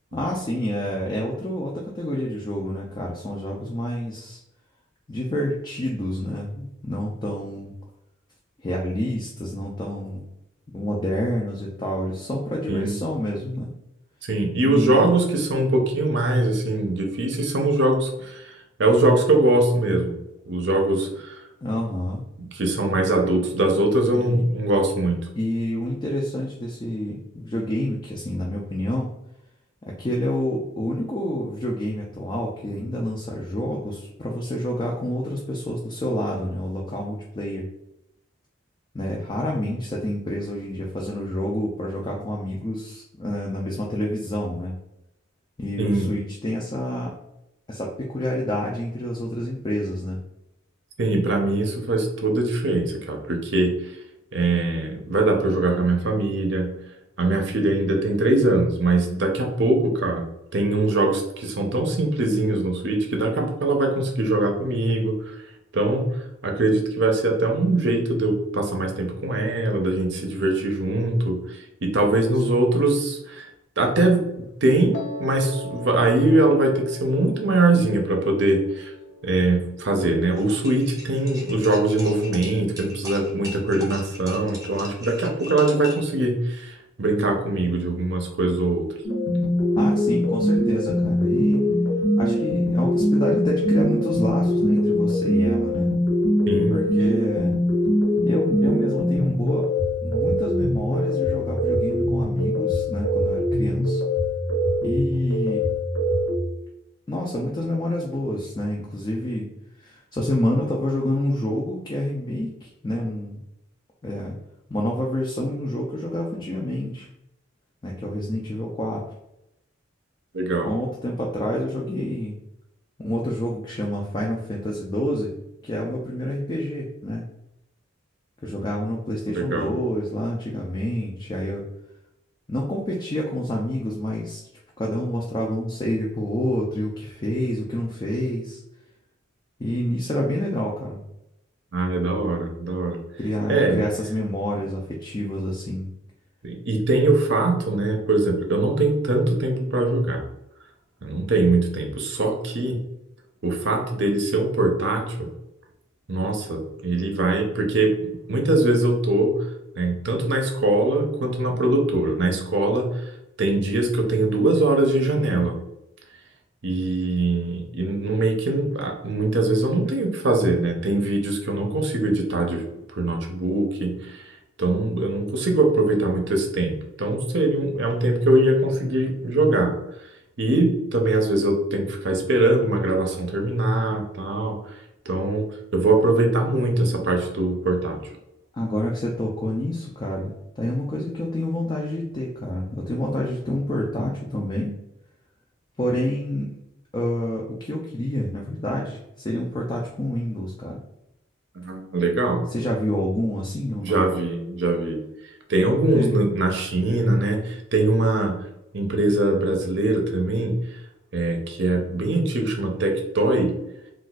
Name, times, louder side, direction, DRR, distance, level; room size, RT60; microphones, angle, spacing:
voice 1, 0.1-4.4 5.1-7.7 8.6-10.3 10.7-13.7 14.5-15.1 21.6-22.2 24.3-24.4 25.4-29.1 29.8-37.7 38.9-44.7 45.6-47.1 47.7-50.2 72.0-72.2 89.7-91.6 92.2-95.9 96.7-97.5 98.2-99.7 100.0-104.0 104.8-105.6 107.1-109.5 109.8-113.4 114.0-114.3 114.7-117.1 117.8-119.1 120.6-122.4 123.0-125.3 125.6-127.2 128.4-131.7 132.5-134.5 134.8-138.6 139.6-141.0 143.2-145.9 188.5-194.8 195.8-196.6 196.9-200.8 202.5-204.1 205.9-206.1, left 1 dB, 20° left, -2 dB, 0.4 m, -28 dB
voice 2, 14.2-18.5 18.8-20.2 20.5-21.3 22.4-25.2 45.8-46.1 51.0-53.7 54.3-56.7 57.2-60.2 60.5-65.1 65.7-66.0 66.4-73.5 73.8-74.2 74.6-78.9 79.2-88.8 96.5-96.8 120.3-120.7 129.3-129.7 141.7-143.0 143.5-143.8 146.4-150.2 151.0-152.8 153.4-155.3 156.1-159.4 159.8-162.9 163.4-165.6 166.6-172.6 172.9-174.2 174.6-179.7 180.4-184.6 185.1-185.4 185.7-188.0 201.6-202.5 203.8-205.0 205.5-208.4 208.7-210.6 211.1-213.5, right 2 dB, 60° right, 3 dB, 0.6 m, -22 dB
Piano, 74.9-81.1, left 2 dB, 60° left, 0.6 m, -39 dB
sound 1, 80.3-86.1, left 1 dB, 15° right, 0.8 m, -39 dB
sound 2, 89.0-106.4, left 1 dB, 80° left, 1.3 m, -22 dB
2.4 x 2.3 x 3.9 m, 0.86 s
head